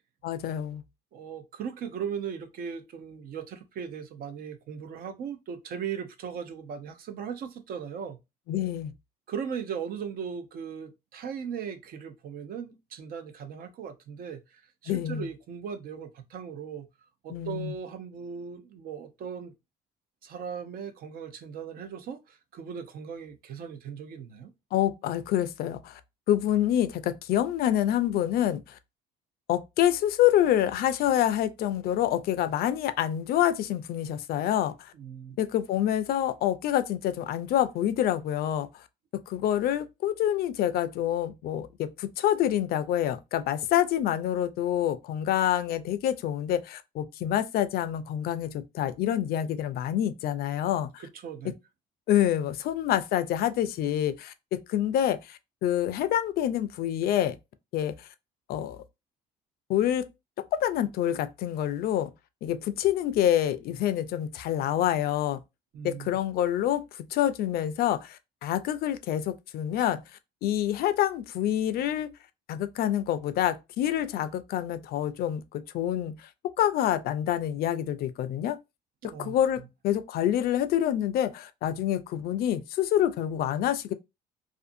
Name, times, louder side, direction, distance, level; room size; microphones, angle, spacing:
voice 1, 0.2-0.8 8.5-8.9 14.9-15.3 17.3-17.7 24.7-26.0 26.3-28.8 29.5-34.9 35.4-38.7 39.3-51.0 52.1-57.4 57.7-58.1 58.5-58.8 59.7-60.1 60.5-62.1 62.4-65.4 65.8-70.0 70.4-72.1 72.5-78.6 79.2-83.9, left 11 dB, 65° left, 0.4 m, -27 dB
voice 2, 1.1-8.2 9.3-16.9 17.2-19.5 20.2-24.5 34.9-35.4 51.0-51.5 65.7-66.1 79.0-79.4, right 7 dB, 60° right, 0.6 m, -38 dB
2.5 x 2.5 x 2.6 m
cardioid pair, 110°, 17 cm